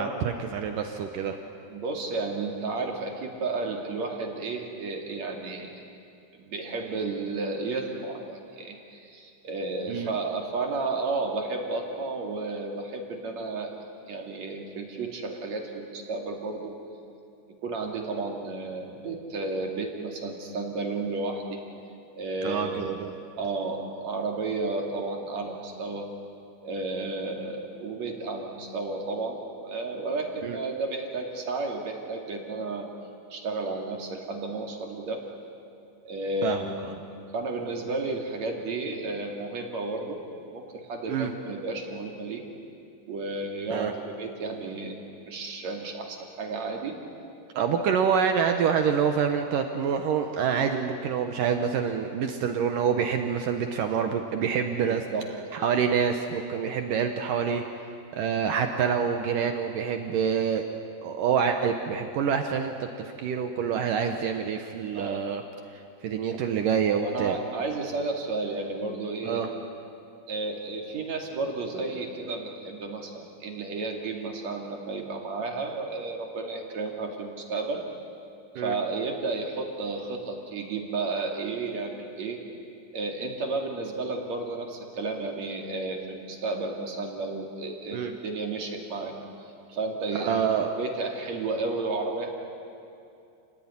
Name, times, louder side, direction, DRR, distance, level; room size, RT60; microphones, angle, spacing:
voice 1, 0.0-1.4 9.9-10.1 22.4-23.1 30.4-30.6 36.4-36.9 41.1-41.3 43.7-43.9 47.6-55.0 55.5-57.8 58.1-60.6 61.0-65.4 65.7-67.4 69.2-69.5 78.6-78.7 87.9-88.1 90.1-90.7, right 7 dB, 85° right, 5 dB, 1.8 m, -27 dB
voice 2, 1.7-5.7 6.4-13.7 14.1-16.7 17.6-21.6 22.1-23.0 23.4-26.1 26.6-29.4 29.6-32.9 33.3-35.2 36.0-40.2 40.5-42.4 43.1-43.9 44.2-45.0 45.3-47.0 47.5-47.6 54.9-55.2 64.9-65.2 67.0-69.4 70.3-77.8 78.5-82.4 82.9-90.3 90.8-92.3, right 3 dB, 45° right, 2 dB, 3.0 m, -32 dB
29.0 x 19.5 x 9.8 m, 2.6 s
omnidirectional pair, 5.6 m